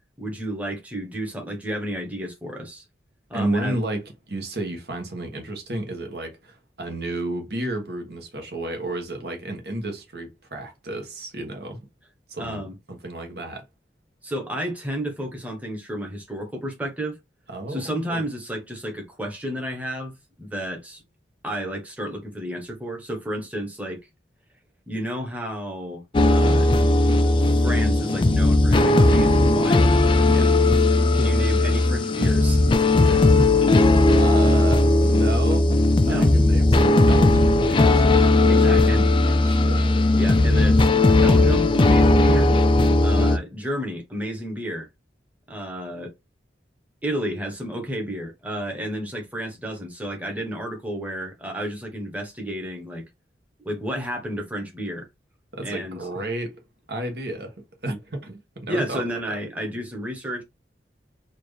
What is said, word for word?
would you like to do something? Like, do you have any ideas for us? Um, and when, and like, you say you find something interesting, is it like a new beer brewed in a special way, or is it like an industry practice, you know, something, um, something like that? So I tend to focus on things from a historical perspective. Oh, so sometimes okay. It's like just like a question that I have that I like start looking for the answer for. So for instance, like, you know how uh, France is like known for having amazing wine. Yeah. Can you name any French beers? Germany, amazing beer. Uh, Italy has some okay beer, uh, and then just like France doesn't. So like I did an article where uh, I was just like investigating like like what happened to French beer. That's and, a great idea. Yeah. So and then I I do some research.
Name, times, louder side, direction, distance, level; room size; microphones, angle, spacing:
voice 1, 0.2-2.8 3.3-3.8 12.4-12.8 14.2-17.2 17.7-21.0 21.4-24.0 24.9-26.0 26.3-26.7 27.6-29.9 31.1-32.7 36.0-36.3 38.5-39.1 40.1-42.5 43.0-44.9 45.5-46.1 47.0-53.0 53.6-55.1 55.6-56.0 58.7-60.4, equal, 10° right, 1.1 m, -31 dB
voice 2, 3.3-11.9 12.3-13.7 17.5-17.8 18.1-18.2 30.3-30.6 33.1-33.7 34.1-35.8 36.0-40.0 55.5-56.6 56.9-57.5 57.8-59.4, right 2 dB, 60° right, 1.3 m, -32 dB
sound 1, 26.1-43.4, left 2 dB, 25° left, 0.4 m, -17 dB
4.3 x 2.5 x 3.3 m
head